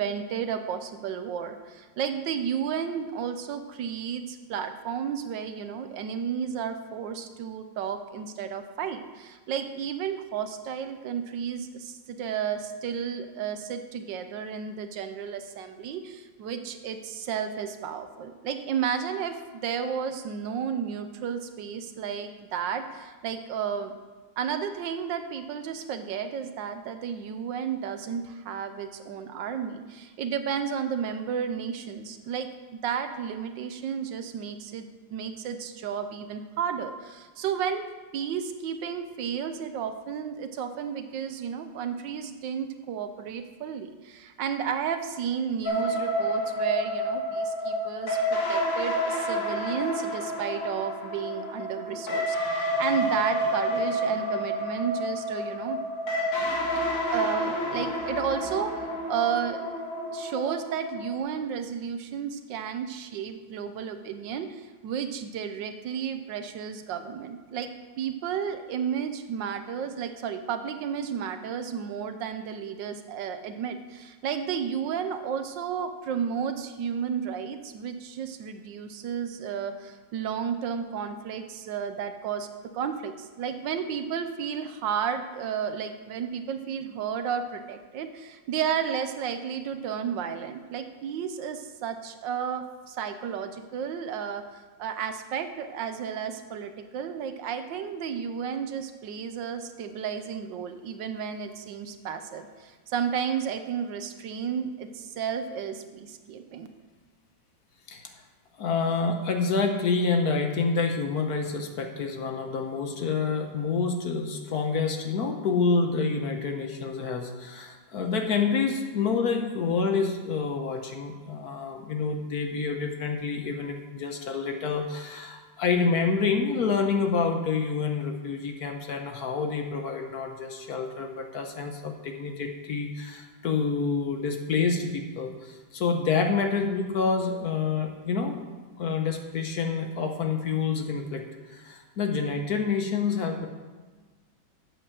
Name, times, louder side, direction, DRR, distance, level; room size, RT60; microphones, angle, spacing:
voice 1, 0.0-23.9 24.4-55.8 56.7-56.9 57.1-59.7 60.1-67.7 68.0-82.5 82.7-94.4 94.8-106.7, right 7 dB, 75° right, 8 dB, 1.4 m, -32 dB
sound 1, 45.6-61.2, equal, 80° left, 2.5 m, -29 dB
voice 2, 108.6-138.4 138.8-141.2 141.5-143.5, left 5 dB, 60° left, 4 dB, 1.3 m, -28 dB
8.0 x 7.8 x 6.5 m, 1.3 s
omnidirectional pair, 2.1 m